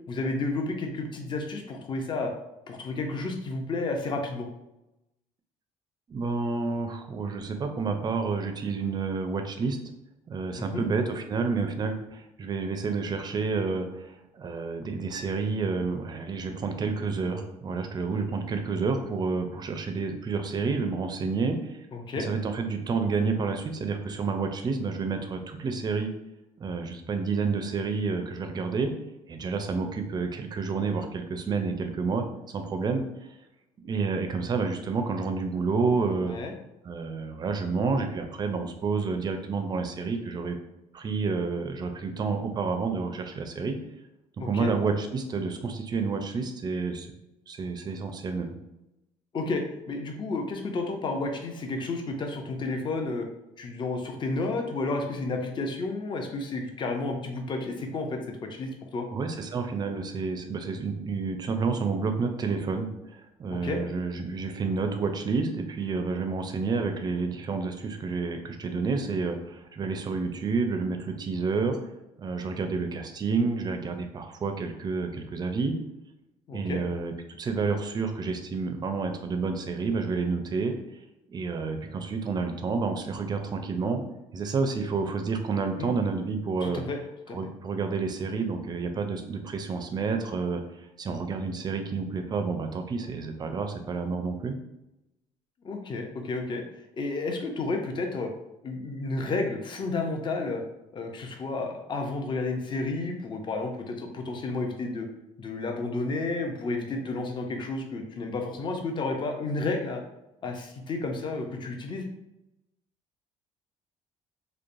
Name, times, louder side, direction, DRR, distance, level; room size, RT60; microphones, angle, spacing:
voice 1, 0.1-2.3 2.7-4.5 10.6-10.9 21.9-22.3 36.3-36.5 44.4-44.7 49.3-53.3 53.6-59.1 63.5-63.8 76.5-76.8 85.8-85.9 86.6-87.0 87.3-87.4 95.6-96.6 97.0-98.3 98.6-100.6 100.9-105.1 105.4-110.0 110.4-112.1, left 3 dB, 35° left, 3 dB, 0.5 m, -31 dB
voice 2, 6.1-9.8 10.3-21.8 22.2-26.1 26.6-28.9 29.3-32.2 32.5-33.0 33.8-36.3 36.8-40.6 40.9-43.8 44.4-47.1 47.5-48.5 59.1-71.8 72.2-75.8 76.5-80.7 81.3-84.0 84.3-86.8 87.3-90.6 91.0-94.6, right 4 dB, 30° right, 6 dB, 0.4 m, -29 dB
3.1 x 2.0 x 2.5 m, 0.90 s
cardioid pair, 100°, 14 cm